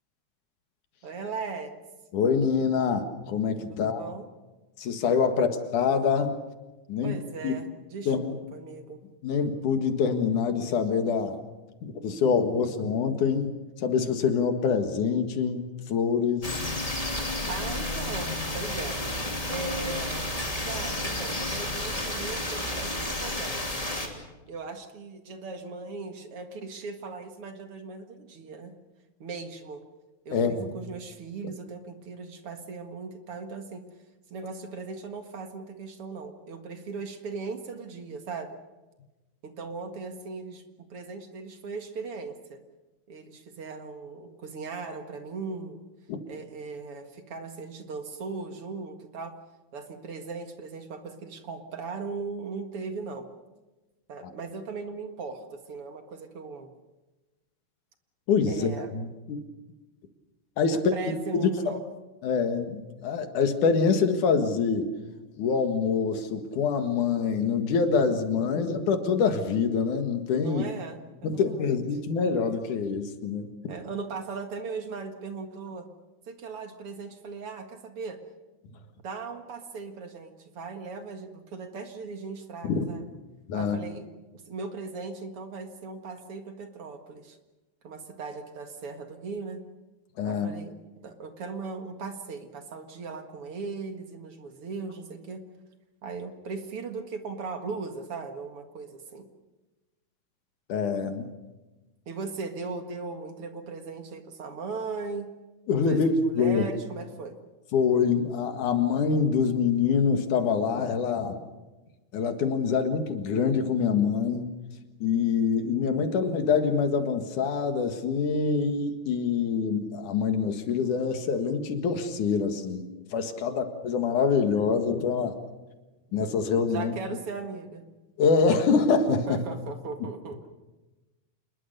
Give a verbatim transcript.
Oi, Alex. Oi, Nina, como é que tá? Tudo bom? Você saiu apressada, nem Pois pude, é, ter- desculpa, amigo. nem pude terminar de saber da, do seu almoço ontem, saber se você ganhou presente, flores. Ah, então, pois é. É, cara, então, Dia das Mães para mim é coisa mais que acontece. Eu acho que Dia das Mães é clichê falar isso, mas Dia das Mães é todo dia, né? Mesmo. Eu vivo com É, os meus filhos o tempo inteiro, a gente passeia muito e tal. Então, assim, esse negócio de presente eu não faço muita questão, não. Eu prefiro a experiência do dia, sabe? Então, ontem, assim, eles, o presente deles foi a experiência. Eles fizeram, cozinharam para mim, é, é, ficaram assim, a gente dançou junto e tal. Assim, presente, presente, uma coisa que eles compraram, não, não teve, não. Tá? Mas eu também não me importo, assim, não é uma coisa que eu, pois é, é, a que eu experiência preze de, muito, não. fa- é, a, a experiência de fazer o almoço com a mãe no Dia das Mães é para toda a vida, né? Não Não tem, é? não tem Exatamente. presente melhor do que esse, né? É, ano passado até meu ex-marido perguntou, sei que lá de presente, eu falei, ah, quer saber? Dá um passeio pra gente, vai, leva a gente, porque eu detesto dirigir em estrada, sabe? Aí eu Ah, falei, meu presente então vai ser um passeio para Petrópolis, que é uma cidade aqui da Serra do Rio, né? Aí eu ah, falei, "Tá, eu quero uma- um passeio, passar o dia lá com eles, ir nos museus, não sei o quê. Aí eu prefiro do que comprar uma blusa, sabe? Ou uma coisa assim. é. E você deu, deu, entregou presente aí para sua mãe, Eu para as levei suas mulheres, flor. como é que foi? Foi a, a mãe dos meninos estava lá. Ela, ela tem uma amizade muito grande com minha mãe. E, e minha mãe está numa idade mais avançada, assim, e, e a mãe de meus filhos é excelente doceira, assim, faz cada coisa maravilhosa. Então, ela- nessas Já reuniões. quero ser amiga. É,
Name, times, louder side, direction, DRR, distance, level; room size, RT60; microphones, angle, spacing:
voice 1, 1.0-1.7 3.7-4.3 5.4-5.5 7.0-7.7 7.9-9.0 17.5-19.0 19.5-20.3 20.6-23.6 24.5-28.7 29.2-29.8 30.3-33.8 34.3-38.6 39.4-40.6 40.9-42.6 43.1-45.8 46.3-49.4 49.7-53.3 54.1-56.7 58.5-58.9 60.7-61.8 70.4-71.8 73.7-75.9 76.3-78.2 79.0-83.0 83.5-84.1 84.5-87.4 87.8-89.6 90.2-95.4 96.0-99.3 102.1-105.3 105.9-107.3 123.4-123.6 126.7-127.8 129.3-130.4, right 4 dB, 50° right, 6 dB, 2.5 m, -38 dB
voice 2, 2.1-4.0 4.8-6.4 6.9-7.1 7.4-7.5 8.1-8.4 9.2-11.4 11.8-13.5 13.8-16.6 30.3-30.7 46.1-46.2 58.3-59.4 60.6-60.8 61.0-61.5 62.2-64.9 65.4-70.6 71.2-73.5 82.6-82.9 83.5-83.8 90.2-90.5 100.7-101.3 105.7-106.6 107.7-111.4 112.1-114.5 115.0-125.3 126.1-126.9 128.2-129.4, left 5 dB, 80° left, 7 dB, 3.3 m, -25 dB
sound 1, 16.4-24.1, left 1 dB, 10° left, 2.8 m, -31 dB
27.5 x 21.0 x 6.8 m, 1.1 s
omnidirectional pair, 3.5 m